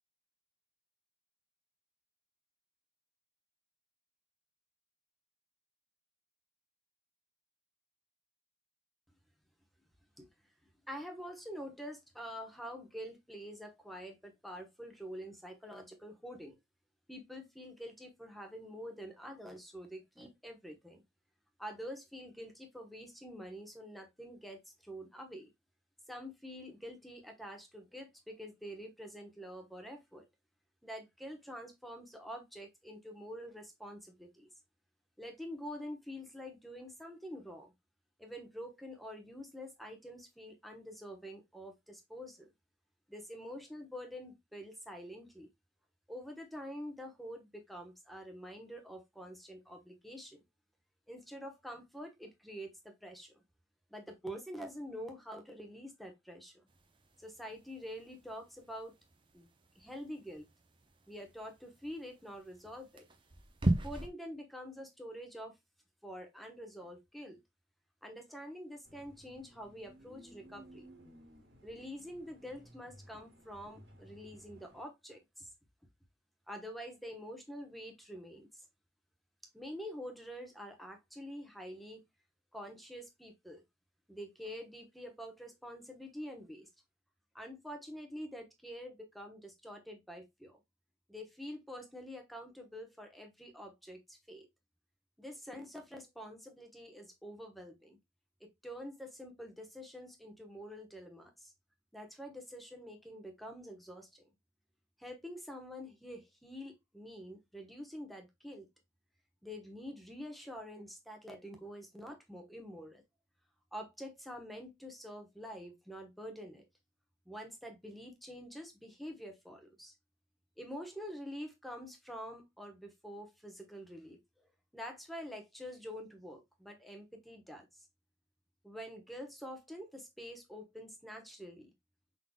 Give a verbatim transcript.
I have also noticed uh, how guilt plays a quiet but powerful role in psychological hoarding. People feel guilty for having more than others, so they keep everything. Others feel guilty for wasting money, so nothing gets thrown away. Some feel guilty attached to gifts because they represent love or effort. That guilt transforms the objects into moral responsibilities. Letting go then feels like doing something wrong. Even broken or useless items feel undeserving of disposal. This emotional burden builds silently. Over the time, the hoard becomes a reminder of constant obligation. Instead of comfort, it creates the pressure. But the person doesn't know how to release that pressure. Society rarely talks about healthy guilt. We are taught to feel it, not resolve it. Hoarding then becomes a storage of for unresolved guilt. Understanding this can change how we approach recovery. Releasing the guilt must come from releasing the objects. Otherwise, the emotional weight remains. Many hoarders are actually highly conscious people. They care deeply about responsibility and waste. Unfortunately, that care becomes distorted by fear. They feel personally accountable for every object's fate. This sense of responsibility is overwhelming. It turns the simple decisions into moral dilemmas. That's why decision making becomes exhausting. Helping someone he- heal mean reducing that guilt. They need reassurance that letting go is not more immoral. Objects are meant to serve life, not burden it. Once that belief changes, behavior follows. Emotional relief comes from or before physical relief. That's why lectures don't work, but empathy does. When guilt softens, the space opens naturally.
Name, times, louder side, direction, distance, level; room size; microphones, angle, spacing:
voice 1, 10.8-16.6 17.1-21.0 21.6-25.5 26.1-30.3 30.8-34.5 35.2-37.7 38.2-42.5 43.1-45.5 46.1-50.4 51.1-53.4 53.9-56.7 57.2-58.9 59.3-59.5 59.7-60.5 61.1-63.0 63.8-65.6 66.0-67.4 68.0-70.9 71.6-75.5 76.5-78.6 79.5-82.0 82.5-83.6 84.1-86.7 87.3-90.6 91.1-94.5 95.2-98.0 98.4-101.5 101.9-104.3 105.0-108.7 109.4-113.0 113.7-116.6 117.3-119.9 120.6-127.8 128.6-131.7, equal, ahead, 1.0 m, -47 dB
sound 1, 56.7-64.1, right 1 dB, 25° right, 0.7 m, -40 dB
sound 2, 68.8-74.8, equal, 65° right, 2.3 m, -58 dB
5.5 x 4.0 x 2.3 m
head